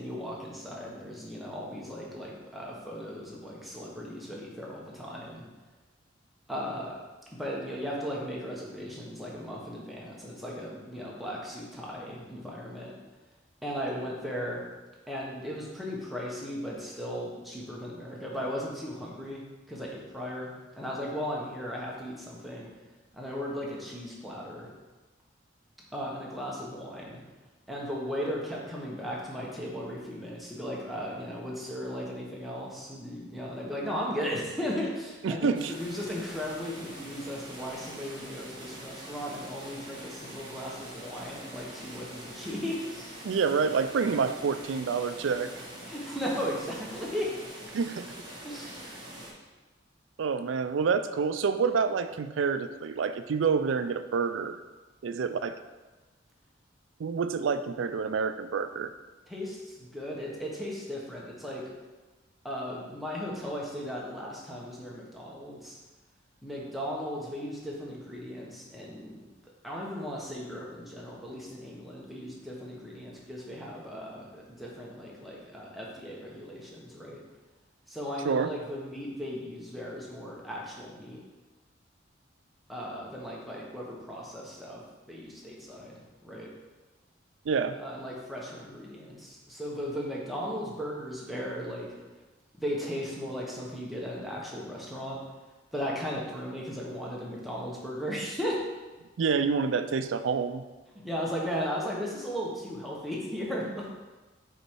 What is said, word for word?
You walk inside, and there's, you know, all these like like uh, photos of like celebrities who eat there all the time. Uh, but you know, you have to like make reservations like a month in advance, and it's like a, you know, black suit tie environment. And I went there, and it was pretty pricey, but still cheaper than America. But I wasn't too hungry because I ate prior, and I was like, well, I'm here, I have to eat something. And I ordered like a cheese platter um, and a glass of wine. And the waiter kept coming back to my table every few minutes to be like, uh, you know, would sir like anything else? And, you know, and I'd be like, no, I'm good. He was just incredibly confused as to why somebody would go to this restaurant and only drink a single glass of wine and like two widgets of cheese. Yeah, right. Like, bring me my fourteen dollar check. No, exactly. Oh man, well that's cool. So what about like comparatively? Like, if you go over there and get a burger, is it like, what's it like compared to an American burger? Tastes good. It, it tastes different. It's like, uh, my hotel I stayed at last time was near McDonald's. McDonald's, they use different ingredients, and I don't even want to say Europe in general, but at least in England, they use different ingredients because they have uh, different like like uh, F D A regulations, right? So I sure. know like the meat they use there is more actual meat uh, than like like whatever processed stuff they use stateside, right? Yeah. Uh, and like fresher ingredients. So the, the McDonald's burgers there, like, they taste more like something you get at an actual restaurant. But that kind of threw me because I wanted a McDonald's burger. Yeah, you wanted that taste of home. Yeah, I was like, man, I was like, this is a little too healthy here.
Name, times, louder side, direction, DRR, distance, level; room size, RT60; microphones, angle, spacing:
voice 1, 0.0-5.4 6.5-7.0 7.4-12.9 13.6-14.6 15.1-22.7 23.1-24.7 25.9-27.2 27.7-43.1 45.9-47.3 48.4-48.9 59.3-61.6 62.4-65.8 66.4-69.2 69.6-77.2 77.9-81.2 82.7-84.8 85.1-86.5 87.8-91.9 92.6-95.2 95.7-98.6 101.0-103.9, equal, ahead, -4 dB, 1.0 m, -36 dB
voice 2, 35.2-35.7 43.2-45.5 47.7-48.1 50.2-54.6 55.0-55.6 57.0-58.9 78.2-78.5 87.5-87.8 99.2-100.6, right 5 dB, 80° right, 11 dB, 0.4 m, -28 dB
sound 1, 35.5-49.3, right 1 dB, 25° right, 1.4 m, -44 dB
5.4 x 4.2 x 4.6 m, 1.2 s
head